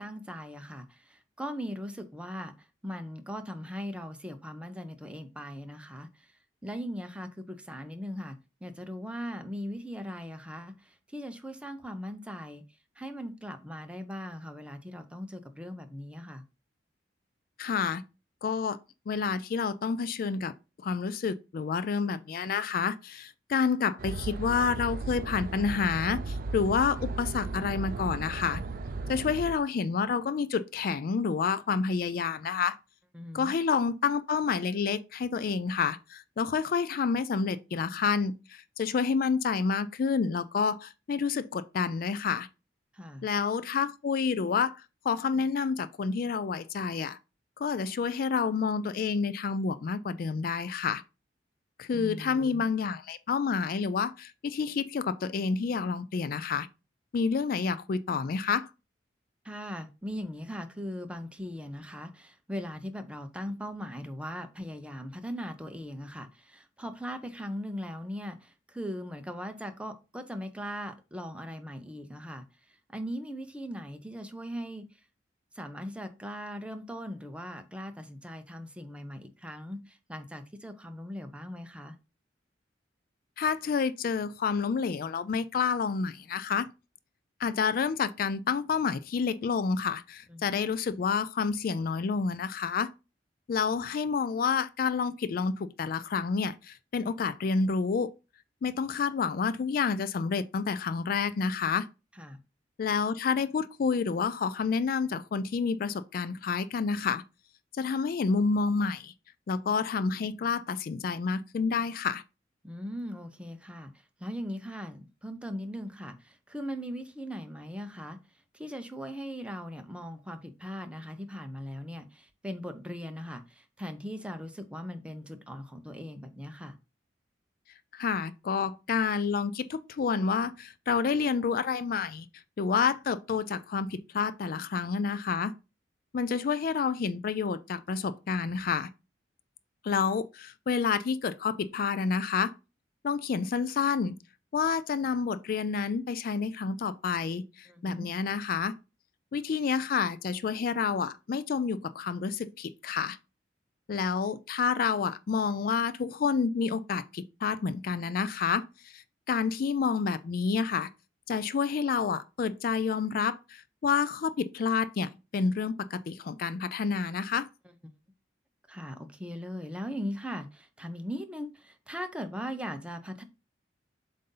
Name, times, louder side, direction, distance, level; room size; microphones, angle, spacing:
voice 1, 0.0-6.3 6.6-12.6 13.0-16.4 33.1-33.5 42.9-43.2 51.9-52.7 59.4-74.9 75.5-82.0 90.3-90.5 102.1-102.4 112.6-118.2 118.5-126.8 147.7-148.1 167.6-167.9 168.7-173.2, equal, 5° right, 0.7 m, -39 dB
voice 2, 17.6-18.0 18.4-18.8 19.1-20.5 20.8-28.6 29.1-32.8 33.3-42.5 43.2-47.2 47.6-51.0 51.8-56.7 57.1-58.7 83.4-86.7 87.4-92.9 93.5-98.1 98.6-101.9 102.8-107.2 107.7-109.1 109.5-112.2 127.9-132.3 132.6-135.5 136.1-138.9 139.8-142.5 143.0-144.1 144.5-148.7 149.3-153.2 153.9-160.9 161.3-167.5, left 5 dB, 55° left, 0.3 m, -29 dB
sound 1, 24.0-29.6, right 3 dB, 50° right, 0.4 m, -36 dB
7.6 x 2.6 x 5.4 m
head